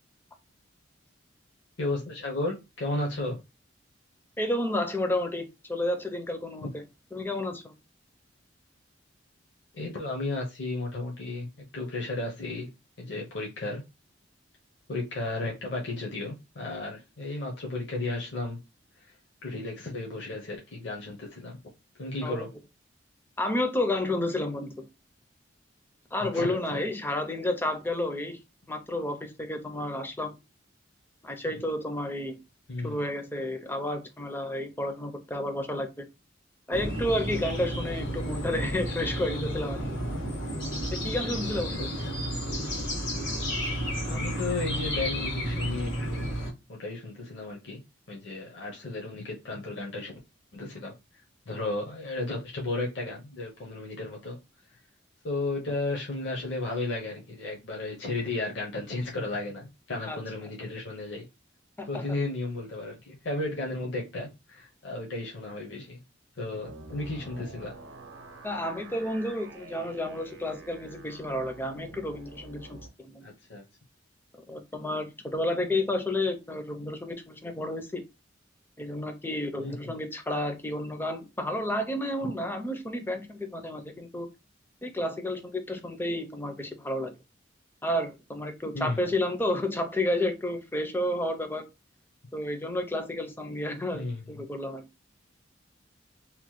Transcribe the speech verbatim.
কি অবস্থা সাগর? কেমন আছো? এই তো বন্ধু আছি মোটামুটি। চলে যাচ্ছে দিনকাল কোনো মতে। তুমি কেমন আছো? এই তো আমিও আছি মোটামুটি। একটু প্রেশারে আছি, এই যে পরীক্ষার পরীক্ষার একটা বাকি যদিও। আর এই মাত্র পরীক্ষা দিয়ে আসলাম, একটু রিল্যাক্স হয়ে বসে আছি আর কি, গান শুনতেছিলাম। তুমি কি করো? ও, আমিও তো গান শুনতেছিলাম বন্ধু। আর আচ্ছা বললো না, আচ্ছা। এই সারাদিন যা চাপ গেল। এই মাত্র অফিস থেকে তোমার আসলাম। আইসাই তো তোমার এই হুম। শুরু হয়ে গেছে আবার ঝামেলা, এই পড়াশোনা করতে আবার বসা লাগবে। তাই একটু আর কি গানটা শুনে একটু মনটারে ফ্রেশ করে নিতেছিলাম আর কি। এ, কি গান শুনতেছিলাম বন্ধু? আমি তো এই যে ব্যান্ড শুনি একটু, ওটাই শুনতেছিলাম আর কি। ওই যে আর্টসেলের অনিকেত প্রান্তর গানটা শুনতেছিলাম। ধরো, এটা যথেষ্ট বড় একটা গান, যে পনেরো মিনিটের মতো। তো এটা শুনলে আসলে ভালোই লাগে আর কি, যে একবারে ছেড়ে দিই আর গানটা চেঞ্জ করা লাগে না, টানা পনেরো আচ্ছা। মিনিট এটা শুনে যাই। প্রতিদিনের নিয়ম বলতে পারো আর কি, ফেভারিট গানের মধ্যে একটা। আহ, ওইটাই শোনা হয় বেশি। তো তুমি কি শুনতেছিলা? না, আমি তো বন্ধু, তুমি জানো যে আমার হচ্ছে ক্লাসিক্যাল মিউজিক বেশি ভালো লাগে। আমি একটু রবীন্দ্রসঙ্গীত শুনছিলাম। আচ্ছা আচ্ছা। তো তোমার ছোটবেলা থেকেই তো আসলে রবীন্দ্রসঙ্গীত শুনে শুনে বড় হয়েছি। এই জন্য আর কি হম হম। রবীন্দ্রসঙ্গীত ছাড়া আর কি অন্য গান ভালো লাগে না এমন না, আমিও শুনি ব্যান্ড সঙ্গীত মাঝে মাঝে, কিন্তু এই ক্লাসিক্যাল সঙ্গীতটা শুনতেই তোমার বেশি ভালো লাগে। আর তোমার একটু হম চাপে ছিলাম তো, চাপ থেকে এসে একটু ফ্রেশও হওয়ার ব্যাপার। তো এই জন্য ক্লাসিক্যাল সং দিয়ে হম। শুরু করলাম আর কি।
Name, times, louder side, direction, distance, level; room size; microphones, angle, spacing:
voice 1, 1.8-3.4 6.6-6.7 9.7-12.7 13.0-13.8 14.9-18.6 19.4-21.6 22.0-22.5 26.2-26.8 32.7-33.0 41.5-42.2 44.0-46.3 46.7-47.8 48.1-50.1 50.5-50.9 51.5-54.4 55.2-61.3 61.9-66.0 66.4-67.7 73.2-73.6 79.6-80.0 82.2-82.3 88.7-89.0 93.9-94.4, left 2 dB, 65° left, 0.7 m, -34 dB
voice 2, 4.4-6.8 7.1-7.7 22.2-22.5 23.4-24.9 26.1-28.4 28.7-30.3 31.2-32.4 32.8-36.1 36.7-39.8 40.9-41.9 60.1-60.2 61.8-62.0 68.4-73.3 74.5-78.0 78.8-84.3 84.8-87.1 87.8-91.7 92.3-94.9, left 1 dB, 10° left, 0.4 m, -31 dB
sound 1, 36.7-46.5, equal, 85° left, 1.4 m, -32 dB
sound 2, 66.6-72.9, right 3 dB, 70° right, 0.6 m, -47 dB
2.9 x 2.1 x 3.0 m
head